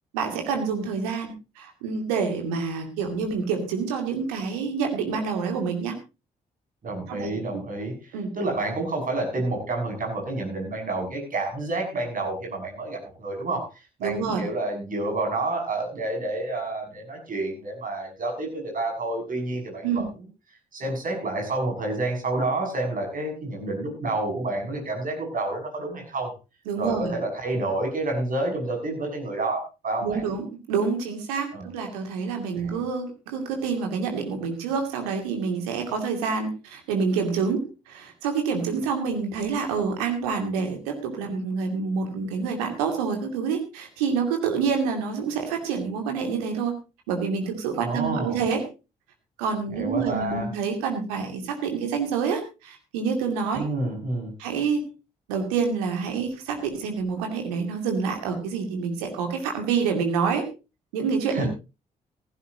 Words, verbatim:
Bạn sẽ cần dùng thời gian, ừm, để mà, kiểu như, mình kiểm chứng cho những cái nhận định ban đầu đấy của mình nhá. Đồng Xong rồi ý, đồng ý. ừm. Tức là bạn cũng không phải là tin một trăm phần trăm vào cái nhận định ban đầu, cái cảm giác ban đầu khi mà bạn mới gặp một người, đúng hông? Bạn Đúng cũng, rồi. kiểu là, dựa vào nó, ờ, để để, ờ, để nói chuyện, để mà giao tiếp với người ta thôi. Tuy nhiên thì bạn Ừm. vẫn xem xét lại sau một thời gian sau đó xem là cái cái nhận định lúc đầu của bạn với cái cảm giác lúc đầu đó nó có đúng hay không, Đúng rồi có thể rồi. là thay đổi cái ranh giới trong giao tiếp với cái người đó, phải hông Đúng, bạn? đúng, đúng, chính xác. Ờ. Tức là tớ thấy là mình Ừm. cứ cứ cứ tin vào cái nhận định của mình trước, sau đấy thì mình sẽ có thời gian để mình kiểm chứng. Sau khi kiểm chứng xong mình thấy là, ừ, an toàn để tiếp tục làm người một cái người bạn tốt rồi các thứ ấy, thì nó cứ tự nhiên là nó cũng sẽ phát triển cái mối quan hệ như thế thôi, bởi vì mình thực sự quan tâm nó như Ồ! thế. Còn Hay những quá người mà mình ta! thấy cần phải xác định cái ranh giới á, thì như tớ nói, Ừm, ừm. hãy đầu tiên là hãy xác định xem cái mối quan hệ đấy nó dừng lại ở cái gì thì mình sẽ có cái phạm vi để mình nói những cái chuyện ấy.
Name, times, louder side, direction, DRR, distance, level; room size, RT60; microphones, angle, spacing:
voice 1, 0.1-5.9 7.1-7.6 8.1-8.3 14.0-14.4 19.8-20.1 26.7-27.1 30.0-46.8 47.1-48.6 49.4-53.7 54.4-54.9 55.3-60.5 60.9-61.5, right 5 dB, 75° right, 4 dB, 2.5 m, -27 dB
voice 2, 6.8-7.9 8.3-13.7 14.0-20.1 20.7-26.3 26.8-30.2 31.5-31.7 32.6-32.8 47.8-48.4 49.7-50.5 53.5-54.3 61.3-61.5, right 2 dB, 45° right, 2 dB, 6.7 m, -29 dB
16.5 x 15.0 x 2.8 m, 0.29 s
figure-of-eight pair, 40°, 20 cm